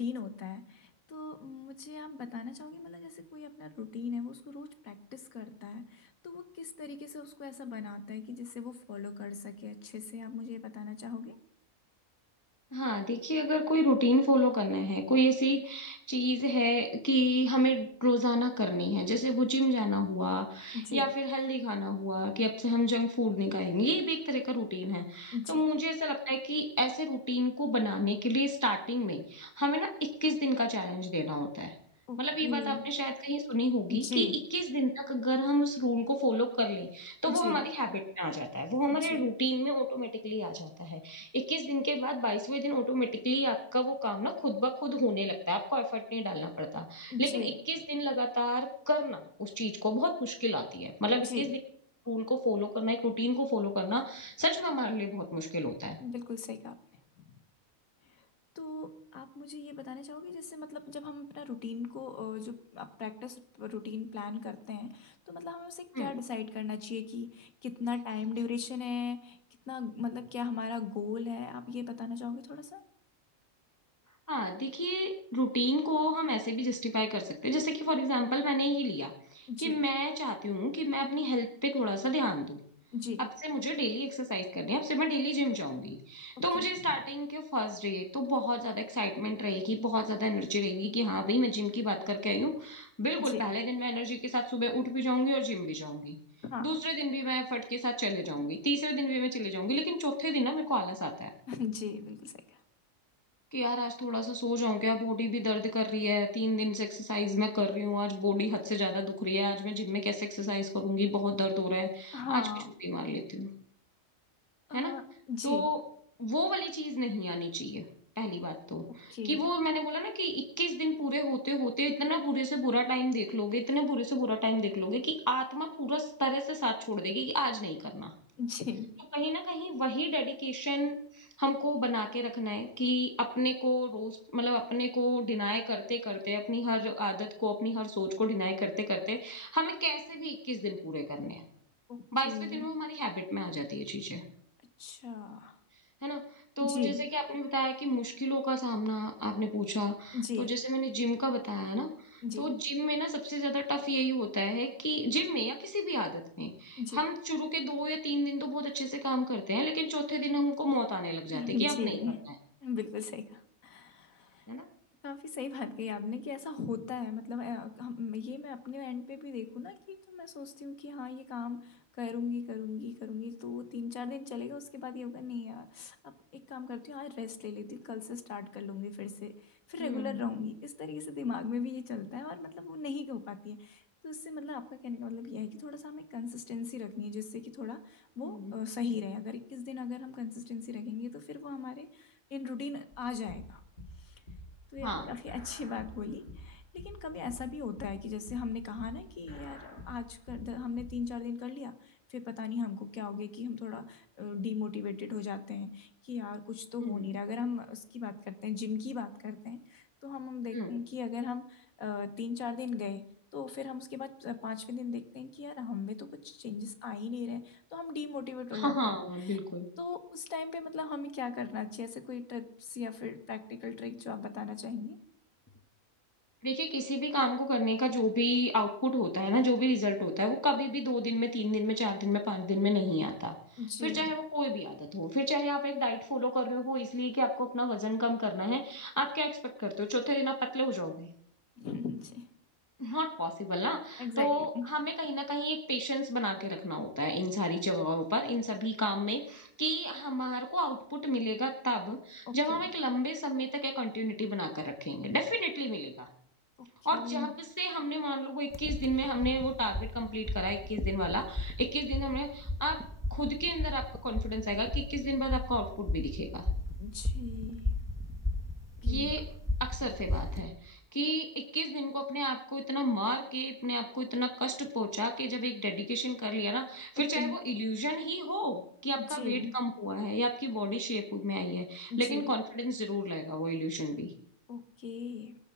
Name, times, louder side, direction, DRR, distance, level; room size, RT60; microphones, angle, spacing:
voice 1, 0.0-11.4 20.7-21.1 25.3-25.6 32.1-32.8 33.9-34.3 37.3-37.6 39.1-39.2 47.1-47.5 51.1-51.5 56.0-56.7 58.6-69.4 69.7-72.8 79.5-79.8 82.9-83.2 86.5-86.7 93.2-93.4 96.5-96.7 101.5-102.6 112.1-112.7 114.7-115.0 115.3-115.7 119.1-119.4 128.4-128.9 141.9-142.6 144.8-145.6 146.6-147.0 150.1-150.5 152.2-152.5 156.8-157.0 161.3-162.2 162.6-164.4 165.0-193.6 194.7-213.0 213.3-219.4 219.8-225.0 233.6-234.0 241.6-242.2 244.0-244.7 252.3-252.6 256.9-257.3 266.8-267.7 268.8-269.1 277.2-277.3 279.1-279.5 281.9-282.3 284.5-285.4, left 6 dB, 80° left, 10 dB, 1.6 m, -38 dB
voice 2, 12.7-31.8 32.2-51.5 52.1-56.0 65.9-66.1 74.3-82.6 83.2-96.2 96.6-101.3 103.5-112.5 112.8-113.5 114.7-115.0 115.4-115.8 116.2-117.8 118.2-128.1 129.1-141.4 142.1-144.2 146.0-162.0 164.5-164.7 179.8-180.2 188.2-188.5 194.8-195.1 206.8-207.1 210.5-210.7 218.5-219.6 226.4-241.1 242.8-256.1 256.8-262.8 263.1-266.5 268.8-269.2 269.6-284.1, left 1 dB, 15° left, 4 dB, 0.9 m, -31 dB
sound 1, 192.9-201.0, left 1 dB, 60° left, 3.4 m, -47 dB
sound 2, 258.5-270.4, left 2 dB, ahead, 1.1 m, -35 dB
19.5 x 7.1 x 6.0 m, 0.66 s
omnidirectional pair, 1.4 m